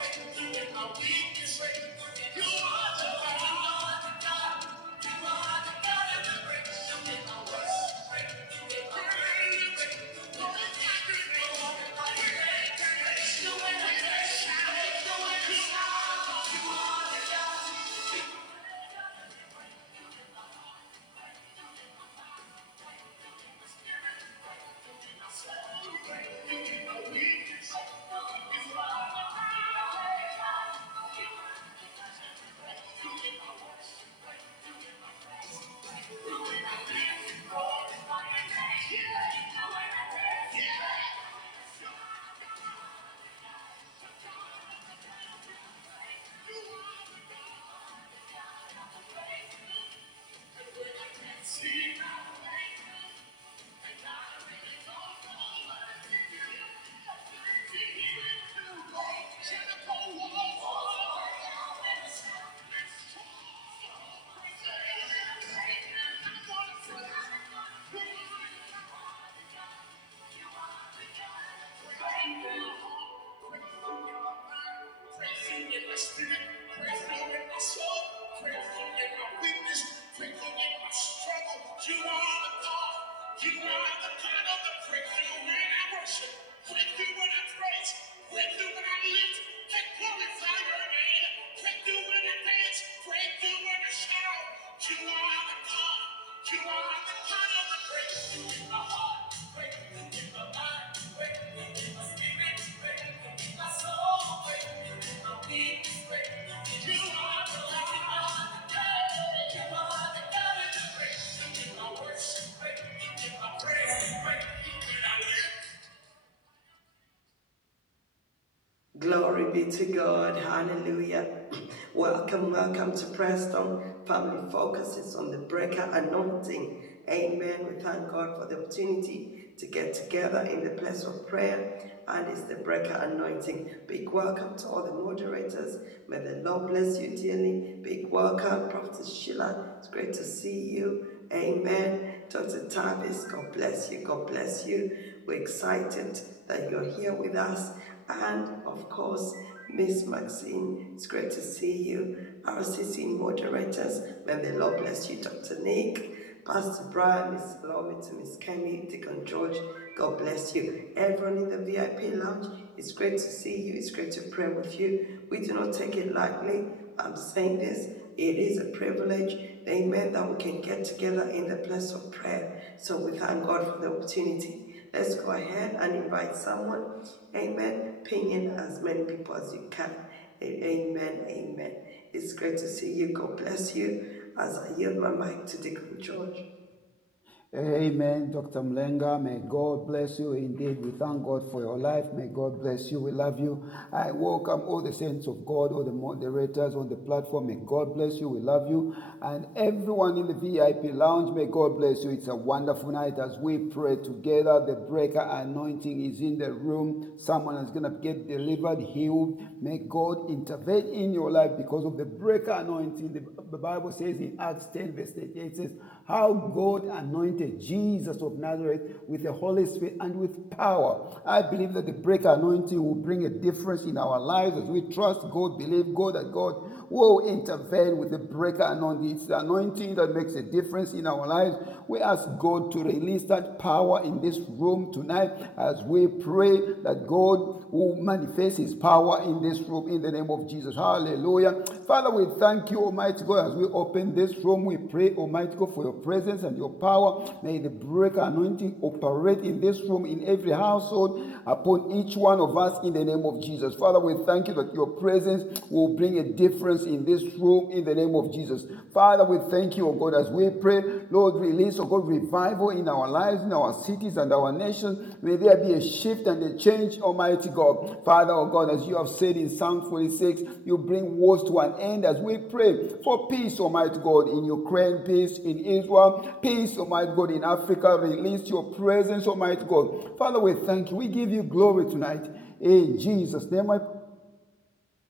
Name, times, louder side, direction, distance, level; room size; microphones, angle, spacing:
voice 1, 0.0-116.1 116.7-116.8, right 3 dB, 25° right, 4.0 m, -35 dB
voice 2, 118.9-121.3 121.5-137.5 137.8-139.5 139.9-141.0 141.3-150.7 151.0-162.5 162.8-166.6 167.0-167.9 168.2-177.8 178.0-186.4, right 1 dB, 75° right, 3.5 m, -31 dB
voice 3, 187.5-218.8 219.1-283.9, equal, 10° left, 1.1 m, -25 dB
29.5 x 10.5 x 9.3 m
head